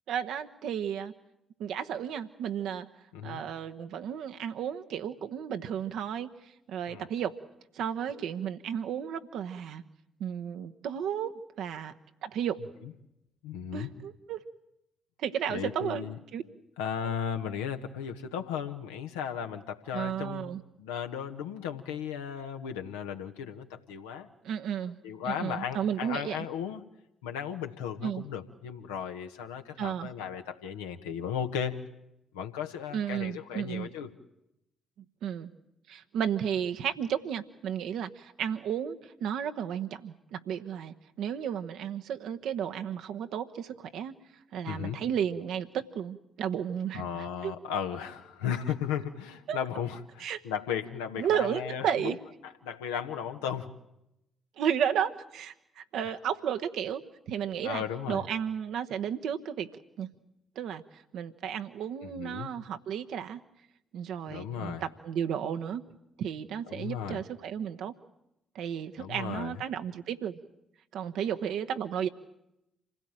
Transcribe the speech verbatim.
Ờ, đó, thì, ờ, giả sử nha, mình, ờ, Ừm hứm. ờ, vẫn ăn uống, kiểu, cũng bình thường thôi, rồi tập Ừm. thể dục, so với chuyện mình ăn uống rất là, ừm, tốt và ít tập thể dục. Ừm hứm, ừm hứm. Thì cái nào sẽ Vậy tốt hơn? thì, Kiểu ờ, mình nghĩ là tập thể dục sẽ tốt hơn, miễn sao là mình tập cho trong Ờ. đ đ đúng trong cái, a, quy định, à, là được chứ đừng có tập nhiều quá. Ừm, ừm, Nhiều ừm, quá mà ừm, ăn ờ, mình ăn cũng nghĩ ăn vậy. ăn uống mình ăn uống bình thường thôi Ừm. cũng được, nhưng rồi sau đó kết hợp Ờ. với vài bài tập nhẹ nhàng thì vẫn ô kê, vẫn có sức a, cải Ừm, thiện sức khỏe ừm, nhiều ừm. á chứ. Ừm, mình thì khác một chút nha, mình nghĩ là ăn uống nó rất là quan trọng, đặc biệt là nếu như mà mình ăn sức ơ, cái đồ ăn mà không có tốt cho sức khỏe á, Ừm là mình hứm. thấy liền ngay lập tức luôn, đau bụng. Ờ, ừ, đau bụng, đặc biệt đặc biệt Ảnh là hưởng đến tiền. bún a, đặc biệt là ăn bún đậu mắm tôm. Ừ, đó, đó, ờ, ốc đồ các kiểu, thì mình nghĩ là Ờ, đúng rồi. đồ ăn nó sẽ đến trước cái việc tập nha, tức là mình phải ăn Ừm uống hứm. nó hợp lý cái đã, rồi, Đúng ừm, rồi. tập điều độ nữa thì nó sẽ Đúng giúp rồi. cho sức khỏe của mình tốt, tại vì thức Đúng ăn rồi. nó tác động trực tiếp luôn, còn thể dục thì tác động lâu dài.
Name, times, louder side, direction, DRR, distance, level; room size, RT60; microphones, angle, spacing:
voice 1, 0.1-1.1 1.6-2.9 3.2-7.3 7.7-9.8 10.2-11.3 11.6-11.9 12.2-12.6 13.7-14.4 15.2-16.4 17.1-17.2 19.9-20.6 24.4-25.0 25.2-26.4 28.0-28.2 29.8-30.1 32.9-33.9 35.2-35.5 35.9-44.1 44.5-47.1 47.4-47.5 49.5-49.6 50.2-50.4 51.2-52.2 54.6-57.0 57.3-59.7 60.0-60.1 60.6-63.4 63.9-65.8 66.2-67.9 68.5-70.4 70.9-72.1, right 8 dB, 65° right, 8 dB, 1.1 m, -33 dB
voice 2, 13.4-13.9 15.5-16.2 16.8-24.3 25.0-26.8 27.2-31.8 32.3-34.1 44.7-45.0 46.9-52.2 52.4-53.7 56.0-56.1 57.6-58.2 62.0-62.5 64.3-64.8 66.7-67.2 69.0-69.5, left 8 dB, 80° left, 5 dB, 1.3 m, -35 dB
27.0 x 16.5 x 9.0 m, 0.85 s
figure-of-eight pair, 40°, 0 cm